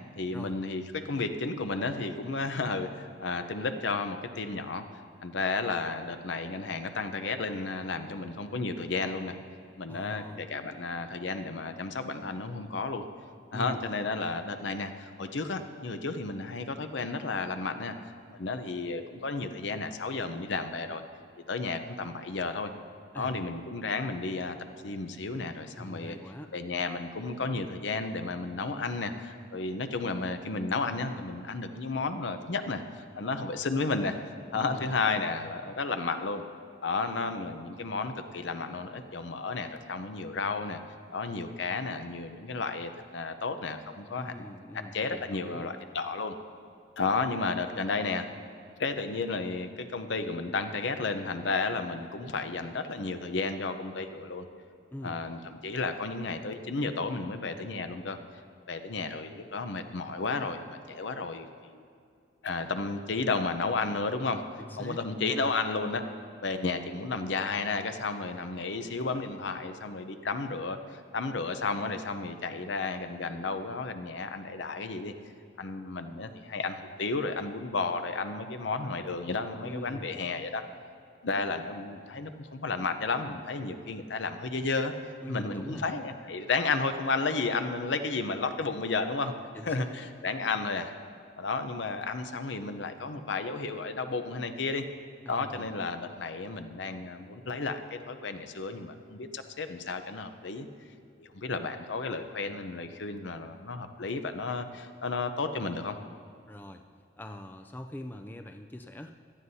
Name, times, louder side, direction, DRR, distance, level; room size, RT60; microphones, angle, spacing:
voice 1, 0.2-4.8 5.2-9.4 9.8-13.0 13.5-17.9 18.3-21.0 21.5-22.7 23.2-24.6 24.8-26.2 26.5-36.4 36.8-40.8 41.1-44.3 44.7-46.3 47.0-48.2 48.8-54.5 55.0-58.2 58.7-61.8 62.4-64.4 64.8-66.0 66.4-75.1 75.6-80.6 81.2-84.9 85.3-89.3 89.6-90.9 91.4-94.8 95.3-100.7 101.2-106.0, left 3 dB, 80° left, 8 dB, 0.7 m, -32 dB
voice 2, 9.9-10.5 13.5-13.9 23.1-23.3 25.8-26.5 34.5-35.0 44.2-45.7 54.9-55.2 64.6-65.0 79.6-80.2 85.2-85.9 89.5-90.0 95.3-95.7 106.5-106.8 107.2-109.1, left 1 dB, 10° left, 6 dB, 0.4 m, -42 dB
17.5 x 12.5 x 2.8 m, 2.3 s
head